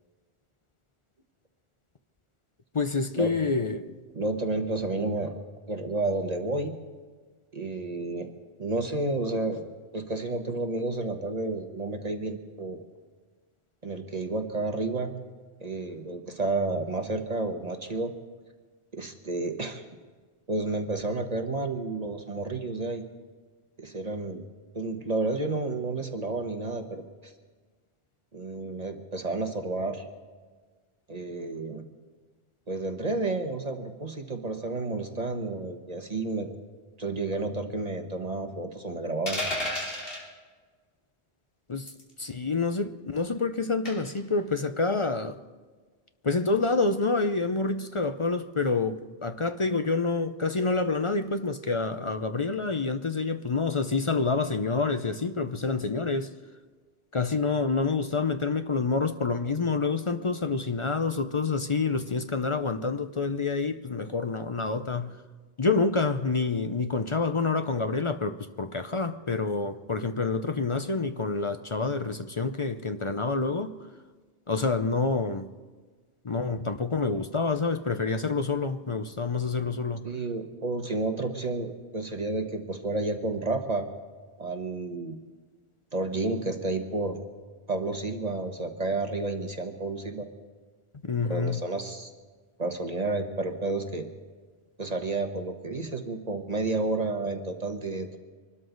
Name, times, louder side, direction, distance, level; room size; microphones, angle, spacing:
voice 1, 2.7-3.9 41.7-41.9 42.2-45.4 46.2-56.3 57.1-65.2 65.6-73.7 74.5-75.5 76.2-80.1 91.0-91.7, left 4 dB, 35° left, 0.6 m, -27 dB
voice 2, 4.1-5.3 5.7-6.7 7.5-8.3 8.6-9.7 9.9-12.8 13.8-15.1 15.6-18.1 18.9-19.8 20.5-23.0 23.8-24.4 24.7-27.3 28.3-30.0 31.1-31.8 32.7-36.6 37.0-39.4 80.0-83.9 84.4-85.2 85.9-87.2 87.7-90.3 91.2-92.1 92.6-94.1 94.8-98.2, right 2 dB, 40° right, 1.2 m, -31 dB
sound 1, 39.3-40.2 41.9-42.1 43.9-44.2, left 1 dB, 60° left, 3.4 m, -31 dB
25.0 x 12.5 x 3.9 m
omnidirectional pair, 1.1 m